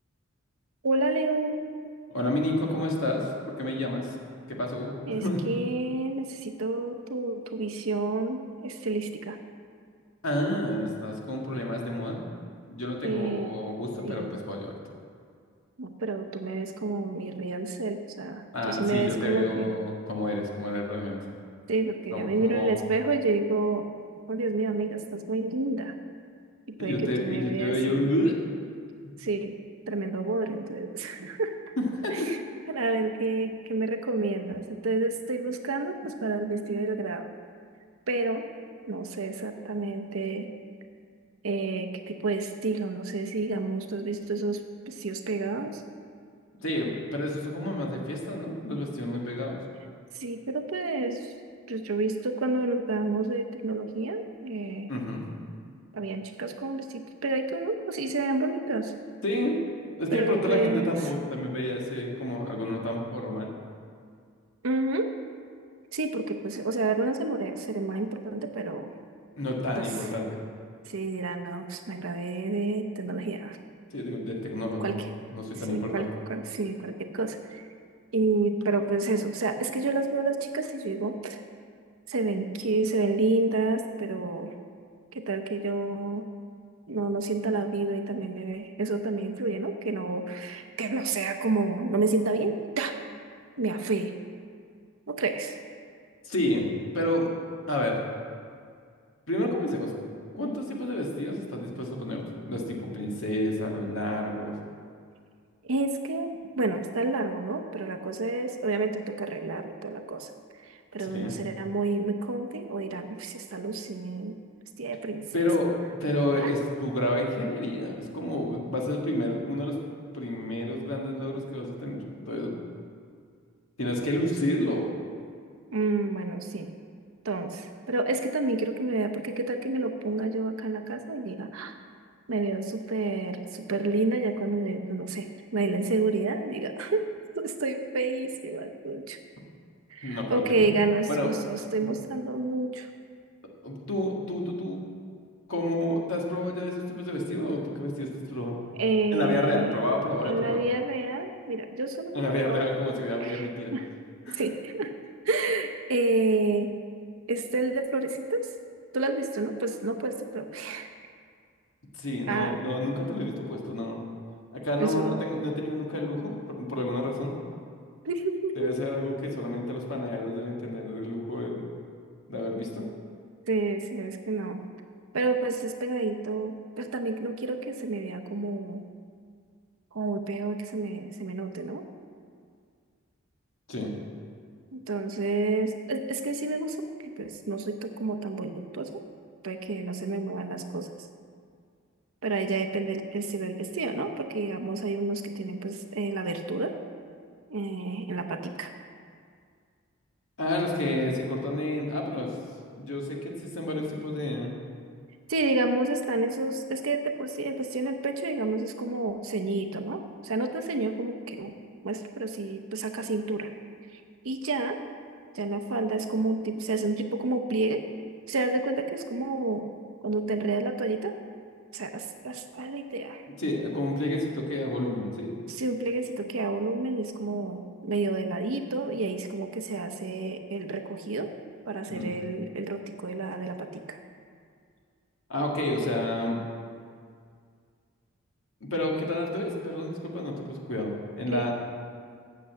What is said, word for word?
Hola Leo, Hola, mi Nico, ¿cómo estás? ¿Por qué me llamas? ¿Qué pasó? es que necesito tu, tu visión estilística. Ah, ¿estás con problemas de moda? Yo no Eh, tengo gusto, pero sí, pues puedo ayudarte. no, pero tú me ves como mi real self, o sea, tú sí Ah, me sí, ves yo te como que, veo como eres, como eres realmente. sí, porque ya No me miro en el espejo como... y yo digo, oh Dios mío, amiga, estás muy linda. Y Y puede yo que tú te, y me yo te veas, veo... sí, tremendo bodre, entonces, para ver qué, qué me recomiendas. Entonces estoy buscando, pues, para el vestido del grado, pero no sé exactamente eh, qué tipo de estilo. No sé si, digamos, tú has visto esos vestidos pegados. Sí, pero esos son como más de fiestas, ¿no? Los vestidos muy pegados. Sí, pero pues, pues yo he visto cuando nos damos de tecnología, eh, Ujú. habían chicas con vestidos pegaditos, ¿no? Así se ven bonitas, Sí, es que de pero pronto la gente pues, tampoco también veía ese como algo no tan formal. ujú, sí, porque pues, o sea, era una ceremonia, ceremonia importante, pero No tan pues importante. sí dirán, no, pues me gradué de tecnología, Sí, de, de tecnólogo, cualquier, no, no soy tan sí, cual, importante. cual- sí, cualquier cosa. Y, pero pues eso, o sea, es que yo las veo a las chicas y yo digo, se ven que se ven lindas, pero qué tal que yo no, no sienta la vida y también me, eso también influye, ¿no? Que no, que no sea como, no me sienta bien, ¡ta! Me afee, ¿no crees? Sí, pero, a ver. Primero comencemos. ¿Cuántos tipos de vestidos estás dispuesto a ponerte? Los tipo princesa, los largos. Es que, bueno, está largo, ¿no? Pero la cosa es, obviamente toca arreglarlo y toda la cosa. Pero no Sí. será muy, muy comfy o dirán, uff, si está Lucy vestida de princesa. Pero, pero es tu grado de ingeniería. Es como, va a ser el primer, uno de los primeros grandes logros que vas a tener. Entonces, tienes que lucirlo. Mm, bueno, sí. Entonces, pero es que también quiero que me vea, porque qué tal que me lo ponga yo acá en la casa y diga, "Ah, me veo súper, súper linda ya cuando me, no sé, me dé la inseguridad, diga, estoy feísima, mucho. No, O pero que bueno. digan, "Es- Bueno, esto estoy mostrando mucho". tú, tú, tú, tú, ¿cómo te has probado ya esos tipos de vestido? ¿O tú qué vestidos te has probado? En la vida real, Eh, probado, probado, he en la probado. vida real, mira, yo solo En me he la vida real, como si probado, fuera muy mentira. sí, eh, este el de florecitas, tú lo has visto, ¿no? Pues no puesto, pero, Sí, no, ah, no, nunca te lo he visto puesto, no. Acá no, no eso. tengo, no he tenido nunca el lujo, por, por alguna razón. Debe ser algo que solamente los panaderos deben tener el lujo de, de haber visto. Sí, sí, es que no. Pero pues es pegadito. Pero también no quiero que se me vea como, como muy pegado, que se me, se me note, ¿no? Sí. Entonces, es, es que sí me gusta porque pues no soy to- como tan voluptuoso para que no se me muevan las cosas. Pero ahí ya depende del estilo del vestido, ¿no? Porque digamos hay unos que tienen pues eh, la abertura eh, en la patica. Ah, los que se cortan en... Ah, pues los- yo sé que existen varios tipos de... Sí, digamos están esos, es que de por sí el vestido en el pecho, digamos, es como ceñidito, ¿no? O sea, no te ceñido como que muestra, pero sí pues saca cintura. Y ya, ya la falda es como, tipo, se hace un tipo como pliegue. Se das de cuenta que es como cuando te enredas la toallita. O sea, hasta, hasta la idea. Sí, como un plieguecito que da volumen, ¿sí? Si un plieguecito que da volumen es como medio de ladito y ahí es como que se hace el recogido para hacer Mm. el, el rotico de la, de la patica. Ah, ok, o sea... Pero, ¿qué tan alto es? Perdón, disculpa, no te puse cuidado. En la... ¿Qué?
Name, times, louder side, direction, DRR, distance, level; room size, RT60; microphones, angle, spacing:
voice 1, 0.8-1.6 5.1-9.4 13.0-13.5 14.0-14.3 15.8-19.7 21.7-23.9 24.3-25.9 26.7-28.1 29.2-29.6 29.9-31.5 32.1-32.4 32.7-37.3 38.1-38.5 38.9-40.5 41.4-45.8 50.2-51.3 51.7-54.9 55.9-58.9 60.1-61.0 64.6-65.1 65.9-68.9 69.8-69.9 70.9-73.6 74.5-75.0 75.7-77.7 78.1-81.4 82.1-84.5 85.1-86.2 86.9-92.9 93.6-94.1 95.1-95.6 105.6-110.3 110.6-114.3 114.8-115.5 116.4-116.5 125.7-126.7 127.2-131.7 132.3-135.3 135.5-137.0 137.3-139.2 139.9-142.9 148.8-149.7 150.2-152.6 153.2-153.8 154.3-154.9 155.2-156.7 157.3-158.5 158.9-160.9 162.3-162.6 164.8-165.2 168.0-168.7 173.5-174.6 175.1-178.8 179.9-181.8 184.7-188.9 189.4-190.9 192.2-196.7 197.5-198.7 205.3-211.5 211.8-213.5 214.2-214.8 215.3-217.8 218.3-219.7 220.0-221.1 221.7-223.2 225.5-231.3 231.7-234.0 241.3-241.5, right 3 dB, 85° right, 6 dB, 0.8 m, -29 dB
voice 2, 2.1-4.1 4.5-5.4 10.2-12.2 12.7-14.8 18.5-21.2 22.1-22.7 26.8-28.4 29.0-29.1 31.8-32.3 46.6-49.6 54.9-55.3 59.2-59.6 60.0-63.5 69.4-70.4 73.9-75.0 75.3-76.1 96.2-97.3 97.7-98.0 99.3-99.9 100.3-104.5 111.0-111.3 115.3-119.8 120.1-122.6 123.8-124.9 140.0-140.7 141.1-141.3 143.6-144.8 145.5-148.6 149.1-150.6 152.1-153.7 154.3-154.4 161.9-164.0 164.5-167.3 168.5-171.6 172.3-172.9 183.7-183.9 200.4-202.3 202.7-204.5 223.4-225.3 231.9-232.0 235.3-236.4 238.6-241.5, left 1 dB, 80° left, 0 dB, 1.7 m, -30 dB
8.5 x 6.9 x 7.5 m, 2.1 s
head